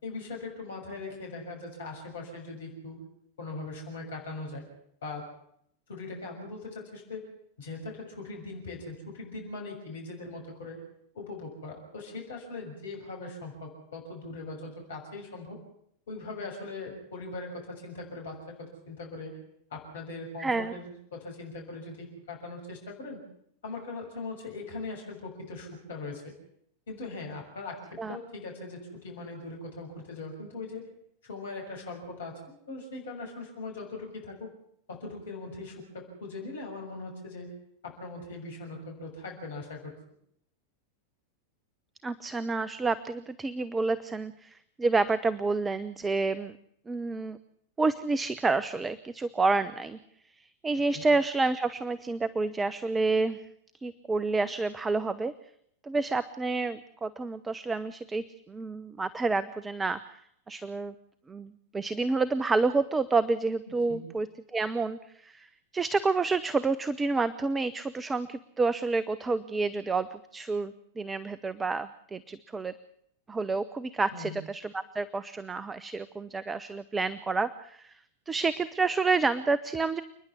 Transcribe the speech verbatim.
এই বিষয়টা একটু মাথায় রেখে দেখা যাচ্ছে আশেপাশে যদি একটু কোনোভাবে সময় কাটানো যায় বা ছুটিটাকে আমি বলতে চাচ্ছি আসলে যেহেতু একটা ছুটির দিন পেয়েছেন, ছুটির দিন মানেই কি নিজেদের মতো করে উপভোগ করা। তো সেটা আসলে যেভাবে সম্ভব যত দূরে বা যত কাছেই সম্ভব ওইভাবে আসলে পরিবারের কথা চিন্তা করে, বাচ্চার কথা চিন্তা করে, আপনাদের হ্যাঁ, কমফোর্ট এর কথা চিন্তা করে যদি একটু কাটানোর চেষ্টা করেন, আমার কাছে মনে হচ্ছে এখানে আসলে প্রকৃত সুখটা রয়েছে। কিন্তু হ্যাঁ, আপনার আচ্ছা। আক্ষেপটাও ঠিক আছে যে ছুটি মানে দূরে কোথাও ঘুরতে যাওয়া। কিন্তু ওই যে সময়ের একটা স্বল্পতা আছে। তো সেই কারণে আসলে সময় যতটুকুই থাকুক অতটুকুর মধ্যেই সুখটা খুঁজে নিলে আমার মনে হচ্ছে যে আপনার মধ্যে এই বিষণ্ণতাগুলো থাকবে না আশা করছি। আচ্ছা, না আসলে আপনি কিন্তু ঠিকই বলেছেন যে ব্যাপারটা বললেন যে উম পরিস্থিতির শিকার আসলে কিছু করার নাই। এই জি, জিনিসটাই আসলে আমি সবসময় চিন্তা করি যে আসলে কি করলে আসলে ভালো হবে। তো বেশ আপনার কথা মতো আসলে আমি সেটাই উম মাথায় রাখবো যে না আসলে উম বেশিদিন হলে তো ভালো হতো। তবে যেহেতু জি, পরিস্থিতি এমন চেষ্টা করব আসলে ছোট ছুটির মাধ্যমে এই ছোট সংক্ষিপ্ত আসলে কোথাও গিয়ে যদি অল্প কিছুর দিনের ভেতর বা ডে ট্রিপ হলে হলেও খুবই কাছে জি, যাতে আসলে বাচ্চার কষ্ট না হয় সেরকম জায়গায় আসলে প্ল্যান করা। তো সেক্ষেত্রে আসলে জানতে চাচ্ছিলাম যে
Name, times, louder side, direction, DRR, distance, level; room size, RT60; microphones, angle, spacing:
voice 1, 0.0-3.0 3.4-4.6 5.0-5.3 5.9-7.2 7.6-10.8 11.1-15.6 16.1-19.4 19.7-23.2 23.6-26.3 26.9-30.9 31.2-32.4 32.7-34.5 34.9-37.5 37.8-39.9 50.9-51.0 63.9-64.0 74.1-74.4, left 3 dB, 65° left, 0 dB, 6.7 m, -40 dB
voice 2, 20.4-20.7 28.0-28.2 42.0-46.6 46.9-47.4 47.8-50.0 50.3-53.4 53.8-55.3 55.8-60.2 60.5-60.9 61.3-64.3 64.5-65.5 65.7-72.7 73.3-78.0 78.3-80.0, right 3 dB, 15° right, 16 dB, 0.8 m, -29 dB
29.0 x 10.5 x 9.8 m, 0.72 s
figure-of-eight pair, 90°, 0 cm